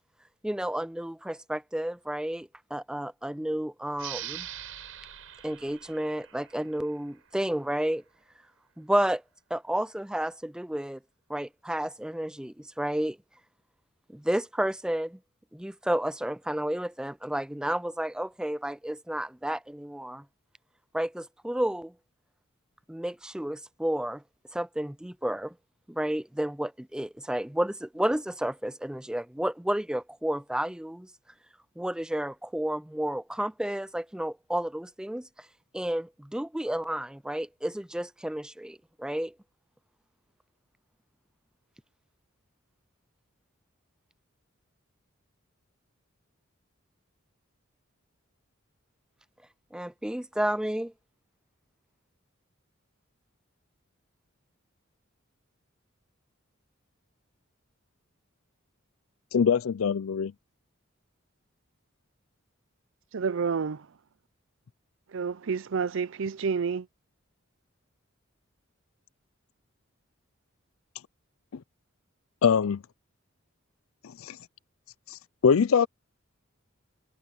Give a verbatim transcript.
you know, a new perspective, right? A a, a new um engagement, like a new thing, right? But it also has to do with, right, past energies, right? This person, you felt a certain kind of way with them, and like now was like, okay, like it's not that anymore, right? Because Pluto makes you explore something deeper, right, than what it is. Right? What is it, what is the surface energy? Like what what are your core values? What is your core moral compass? Like, you know, all of those things. And do we align, right? Is it just chemistry, right? And peace, dummy. Some blessings, Donna Marie. To the room. Go, peace, Muzzy, peace, Jeannie. Um, were you talking?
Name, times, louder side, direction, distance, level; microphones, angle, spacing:
voice 1, 0.4-4.5 5.4-8.0 8.8-9.2 9.5-11.0 11.3-13.2 14.1-15.2 15.5-20.2 20.9-21.9 22.9-24.2 24.5-25.6 25.9-31.1 31.8-35.3 35.7-39.3 49.7-50.9, right 1 dB, 5° right, 0.4 m, -31 dB
sound 1, 3.9-7.2, right 11 dB, 80° right, 5.7 m, -42 dB
voice 2, 59.3-60.3 72.4-72.8 74.2-74.4 75.4-75.9, left 6 dB, 85° left, 0.4 m, -22 dB
voice 3, 63.1-63.8 65.1-66.9, right 5 dB, 65° right, 0.5 m, -29 dB
head